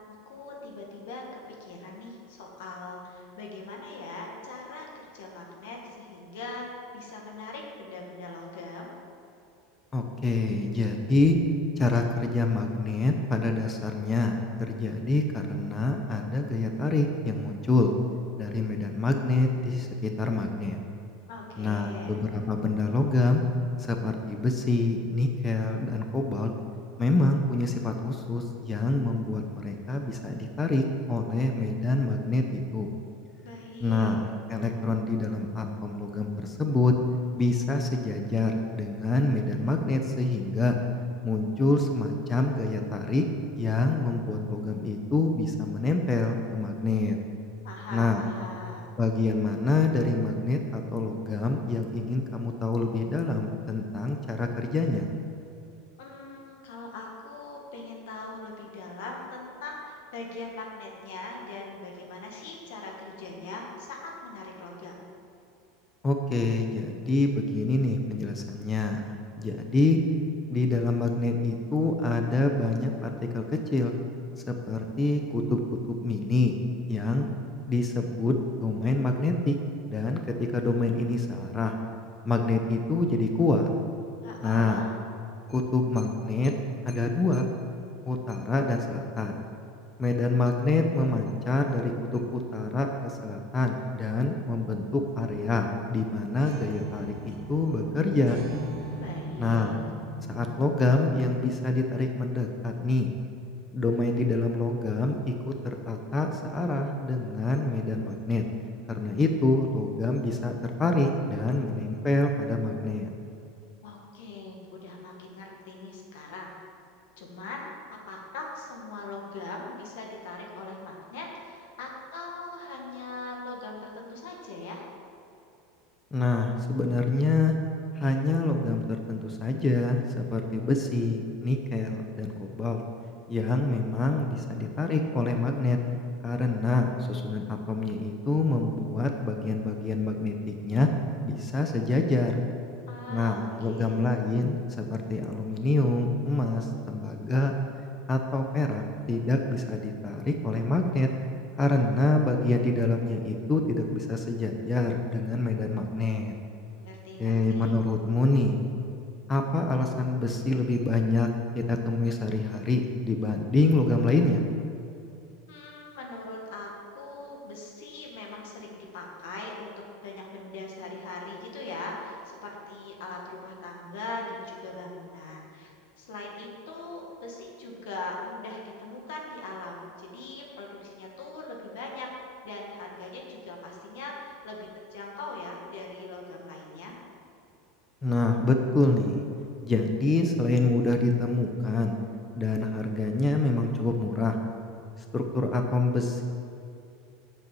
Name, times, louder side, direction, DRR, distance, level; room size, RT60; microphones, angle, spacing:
voice 1, 0.1-8.9 21.3-22.2 33.4-34.1 47.6-48.9 56.0-65.0 84.2-84.9 99.0-99.8 113.8-116.5 117.2-124.8 142.9-144.2 156.8-157.7 165.5-169.7 170.0-175.7 176.0-182.1 182.4-187.0, left 3 dB, 80° left, 0 dB, 1.9 m, -40 dB
voice 2, 9.9-11.4 11.8-17.9 18.4-20.8 21.6-23.4 23.8-26.5 27.0-32.9 33.8-36.9 37.3-40.8 41.2-43.2 43.5-47.2 47.9-48.2 49.0-55.1 66.0-70.0 70.5-73.9 74.5-75.6 76.0-76.5 76.9-77.3 77.7-79.6 79.9-81.7 82.2-83.7 84.4-84.8 85.5-86.5 86.8-87.5 88.1-89.4 90.0-98.4 99.4-99.8 100.3-103.1 103.7-108.4 108.9-113.1 126.1-127.5 128.0-132.8 133.3-135.8 136.2-140.9 141.2-142.4 143.1-147.5 148.1-151.1 151.6-156.4 157.2-158.6 159.3-161.3 161.5-164.4 188.0-189.2 189.6-192.0 192.4-194.4 195.1-196.2, left 2 dB, 20° left, 3 dB, 0.8 m, -26 dB
sound 1, 95.1-95.5 95.9-96.0 96.4-100.9, right 2 dB, 80° right, 1.4 m, -39 dB
7.6 x 5.9 x 7.7 m, 2.6 s
supercardioid pair, 135°, 0 cm